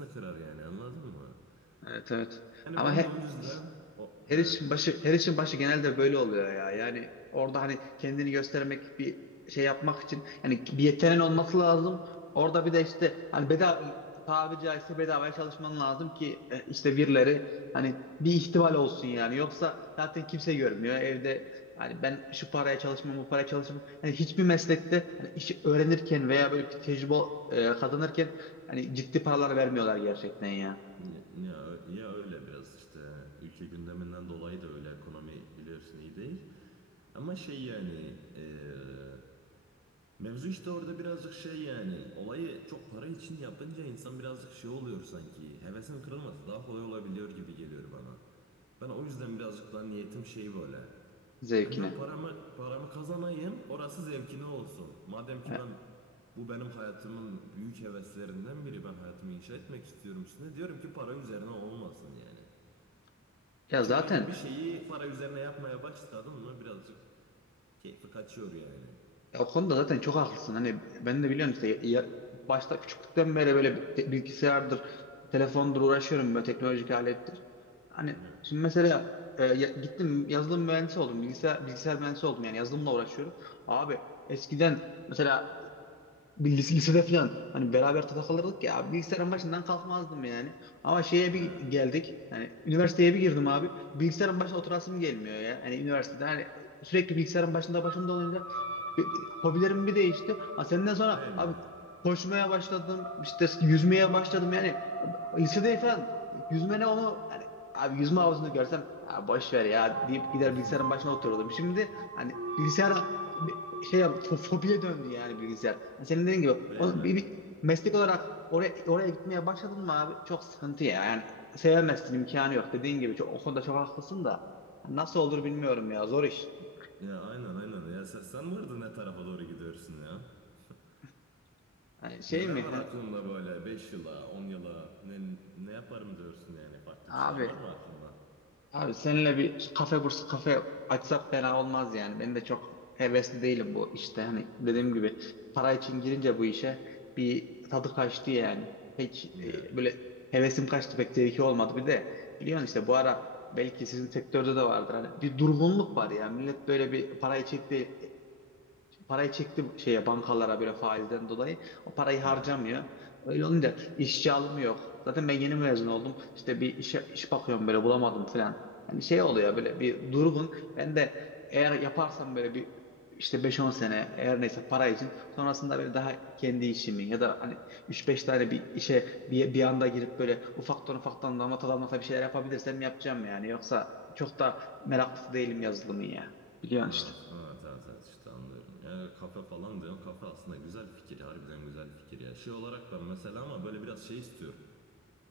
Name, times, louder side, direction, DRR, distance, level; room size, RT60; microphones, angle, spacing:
voice 1, 0.0-1.7 2.6-4.6 31.0-39.2 40.2-48.2 48.8-50.9 51.6-55.8 56.4-62.5 63.8-67.0 67.8-69.0 78.1-78.4 91.3-91.6 101.1-101.7 110.4-110.8 116.7-117.1 127.0-130.3 130.6-130.7 132.3-138.2 144.7-144.9 149.3-149.7 162.2-162.5 169.3-169.6 186.9-194.6, right 3 dB, 80° right, 7 dB, 0.9 m, -42 dB
voice 2, 1.8-3.1 4.3-9.2 9.5-13.9 14.3-17.4 17.7-21.5 21.8-30.8 51.4-51.9 55.5-55.6 63.7-64.3 69.3-72.1 72.5-75.0 75.3-77.4 77.9-78.2 78.4-79.1 79.4-85.5 86.4-90.5 90.8-98.5 99.0-101.5 102.0-106.1 106.3-107.5 107.7-113.1 113.4-113.5 113.8-117.2 117.6-121.3 121.5-124.4 124.8-126.5 132.0-132.8 137.1-137.5 138.7-142.7 143.0-148.7 149.0-150.0 150.3-153.2 153.5-157.9 159.1-162.8 163.2-168.6 168.9-172.7 173.1-183.9 184.2-186.3 186.6-187.1, left 3 dB, 45° left, 10 dB, 0.6 m, -29 dB
sound 1, 97.8-116.0, right 2 dB, 65° right, 1.9 m, -39 dB
25.5 x 25.0 x 7.0 m, 2.4 s
head